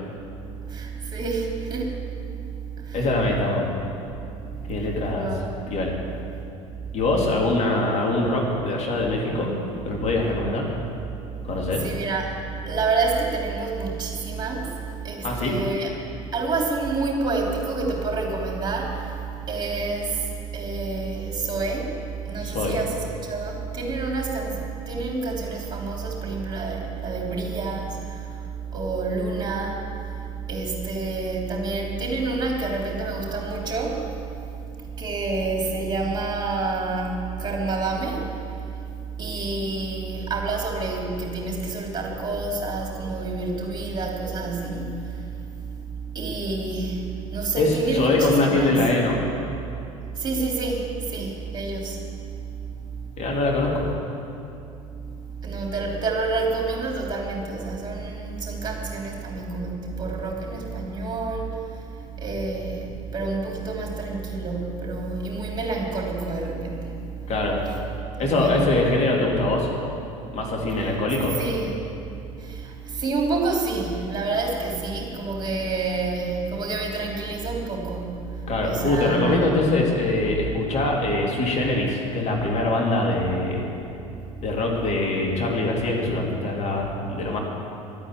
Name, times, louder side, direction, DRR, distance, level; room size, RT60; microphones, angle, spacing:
voice 1, 0.7-2.1 2.8-3.1 4.5-5.5 11.8-14.7 15.0-15.9 16.3-20.2 20.5-21.9 22.2-28.2 28.7-30.1 30.5-34.1 34.8-38.2 38.6-38.7 39.2-45.3 46.1-48.8 50.2-52.0 55.4-61.7 62.2-62.8 63.1-67.0 68.2-68.7 70.7-70.9 71.4-71.8 72.4-78.3 78.6-79.6, right 3 dB, 25° right, -1 dB, 3.3 m, -28 dB
voice 2, 2.9-3.7 4.7-5.3 5.7-5.9 6.9-10.7 11.4-11.9 15.2-15.6 22.4-22.7 47.6-49.2 53.2-53.9 67.3-67.6 68.2-69.7 70.3-71.4 78.5-83.7 84.4-87.4, left 2 dB, 40° left, -1 dB, 3.0 m, -23 dB
11.5 x 8.9 x 9.4 m, 2.6 s
figure-of-eight pair, 65°, 18 cm